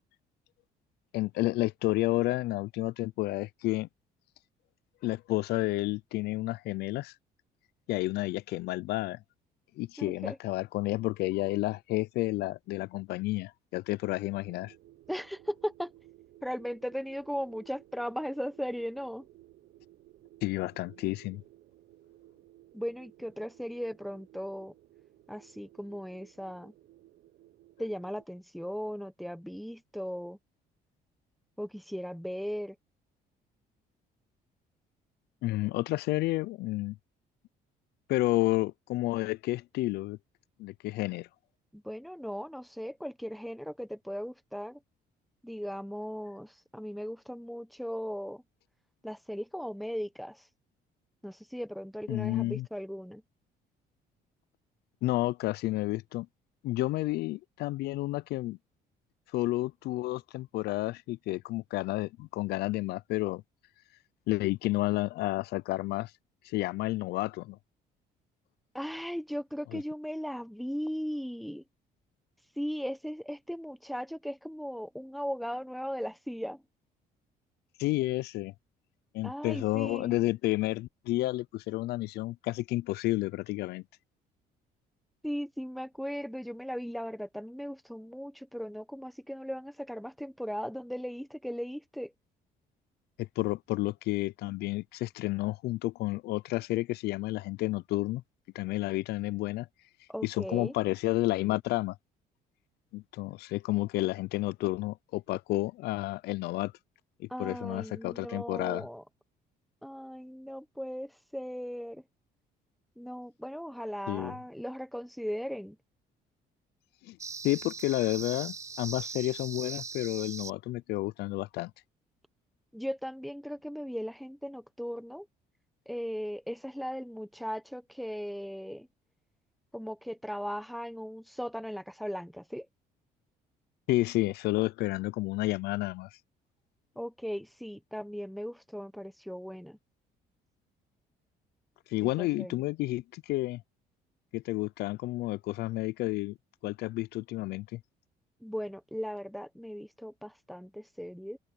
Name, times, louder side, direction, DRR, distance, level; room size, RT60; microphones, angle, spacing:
voice 1, 1.1-3.9 5.0-7.1 7.9-9.2 9.8-14.7 20.4-21.4 35.4-37.0 38.1-40.2 40.6-41.3 52.1-52.7 55.0-56.3 56.6-58.6 59.3-63.4 64.3-66.1 66.4-67.6 69.7-69.8 77.8-78.5 79.1-83.8 93.2-98.2 98.5-99.7 100.2-102.0 102.9-106.7 107.2-108.9 114.1-114.4 117.0-117.2 117.4-121.7 133.9-136.1 141.9-143.6 144.3-146.4 146.6-147.8, left 18 dB, 75° left, 0.4 m, -31 dB
voice 2, 10.0-10.4 15.1-15.9 16.4-19.3 22.7-24.7 25.3-26.7 27.8-30.4 31.6-32.8 41.7-44.8 45.4-48.4 49.0-50.4 51.2-53.2 68.7-71.6 72.6-76.6 79.2-80.2 85.2-92.1 100.1-100.7 107.3-109.0 109.8-112.0 113.0-115.8 122.7-125.3 125.9-128.9 129.7-132.7 137.0-139.8 142.0-142.6 148.4-151.4, equal, ahead, 1.0 m, -37 dB
sound 1, 14.4-28.2, right 15 dB, 65° right, 1.0 m, -58 dB
sound 2, 117.2-120.5, right 5 dB, 15° right, 0.3 m, -40 dB
open air
cardioid pair, 110°, 17 cm